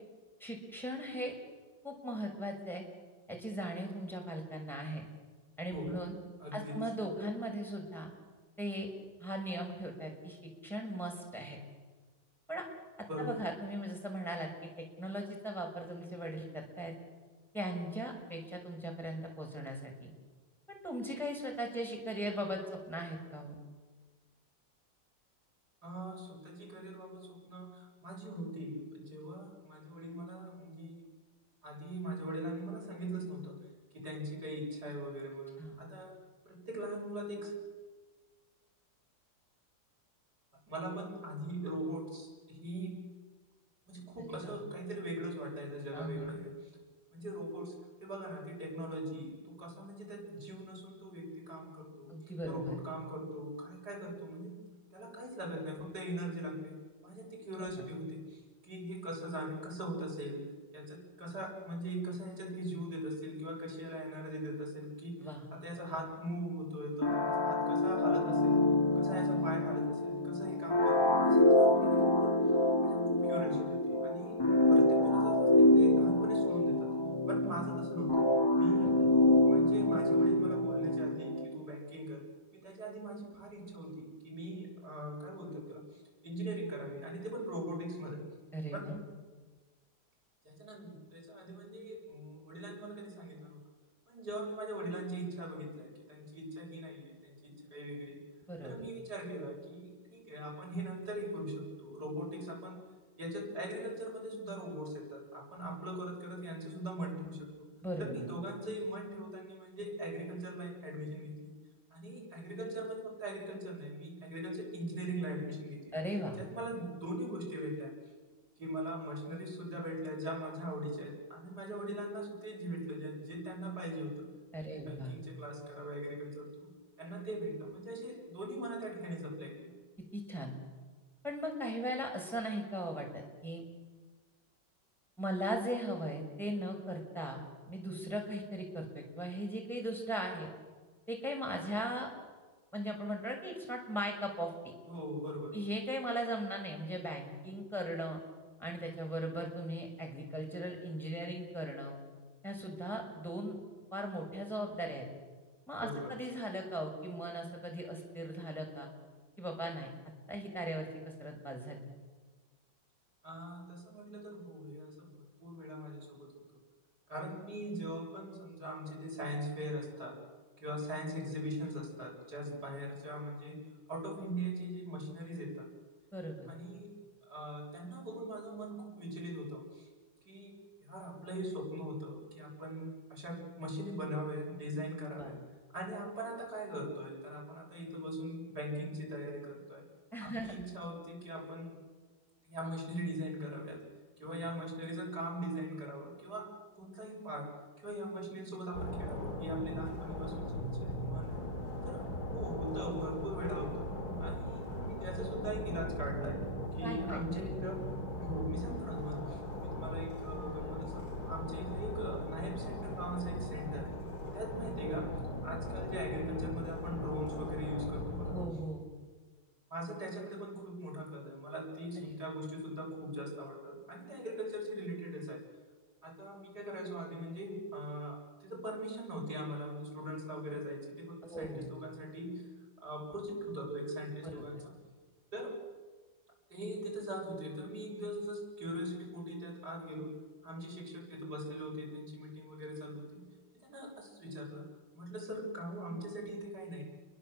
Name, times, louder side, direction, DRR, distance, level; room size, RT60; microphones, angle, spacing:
voice 1, 0.4-1.3 1.8-2.8 3.3-5.0 5.6-6.1 6.5-8.1 8.6-8.9 9.2-10.4 10.6-11.6 12.5-12.6 13.2-14.7 15.0-16.9 17.5-20.1 20.7-23.6 35.6-35.8 44.3-44.6 45.9-46.4 52.1-52.8 57.6-57.9 65.2-65.4 78.8-78.9 88.5-89.0 98.5-98.8 107.8-108.3 115.9-116.4 124.5-125.2 130.1-130.5 131.2-133.6 135.2-140.5 141.1-142.1 142.7-144.7 145.5-148.2 148.6-151.9 152.4-153.6 153.9-155.0 155.7-158.9 159.4-159.9 160.3-161.8 176.1-176.5 185.2-185.4 190.1-190.6 206.8-207.5 218.2-218.9 222.0-222.2 231.2-231.7 234.2-234.4, equal, ahead, 1 dB, 6.3 m, -39 dB
voice 2, 6.4-6.8 13.1-13.4 25.8-31.0 31.6-33.5 33.9-36.2 36.4-37.5 40.7-42.9 43.9-46.7 47.1-47.7 48.0-52.1 52.4-54.6 54.9-56.8 57.0-60.4 60.7-65.2 65.5-68.6 68.9-72.3 72.7-76.9 77.3-78.2 78.5-79.0 79.4-82.2 82.5-88.2 88.7-89.2 90.4-93.6 94.1-98.2 98.6-102.9 103.2-107.7 108.0-111.5 111.9-115.9 116.4-117.9 118.6-124.3 124.6-126.7 127.0-129.7 144.9-145.5 155.8-156.1 163.2-166.3 167.1-170.2 170.6-173.6 173.9-175.7 176.5-176.9 177.3-179.9 180.2-185.3 185.7-189.8 190.2-191.7 192.4-193.8 194.2-196.5 196.7-197.5 197.8-201.4 201.8-202.0 202.3-203.9 204.2-206.4 206.7-207.8 208.2-213.9 214.3-215.1 215.4-218.4 219.7-225.4 226.0-232.5 232.8-234.7 235.3-235.5 236.5-240.1 240.4-243.2 243.5-244.7 244.9-246.8, right 1 dB, 60° right, -1 dB, 8.6 m, -41 dB
sound 1, 67.0-81.6, left 1 dB, 20° left, 0.7 m, -27 dB
sound 2, 198.7-218.5, left 1 dB, 55° left, 4.2 m, -39 dB
30.0 x 23.5 x 7.9 m, 1.4 s
omnidirectional pair, 2.0 m